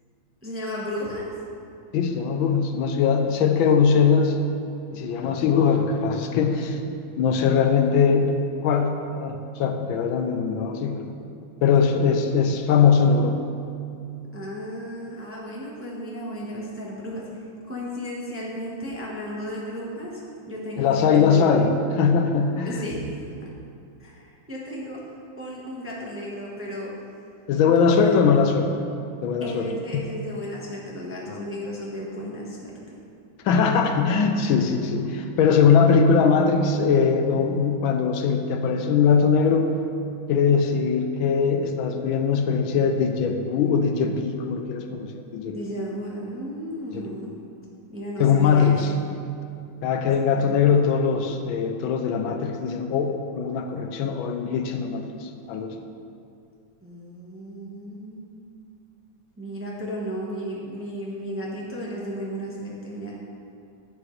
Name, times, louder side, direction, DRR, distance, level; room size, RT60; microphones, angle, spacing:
voice 1, 0.4-1.3 12.0-12.1 14.3-20.2 20.5-21.6 22.6-23.1 23.4-23.5 24.0-26.9 28.0-28.3 29.4-32.7 45.5-47.4 47.9-48.8 50.3-50.5 56.8-58.3 59.4-63.2, equal, 10° right, -4 dB, 0.7 m, -34 dB
voice 2, 1.9-4.4 4.9-6.8 7.2-8.4 8.6-11.1 11.6-13.4 20.8-22.8 27.5-28.7 29.2-29.7 31.3-31.4 33.4-39.7 40.3-45.6 46.9-47.3 48.2-48.9 49.8-55.7, left 6 dB, 80° left, 5 dB, 1.4 m, -21 dB
10.5 x 8.3 x 3.2 m, 2.5 s
omnidirectional pair, 2.2 m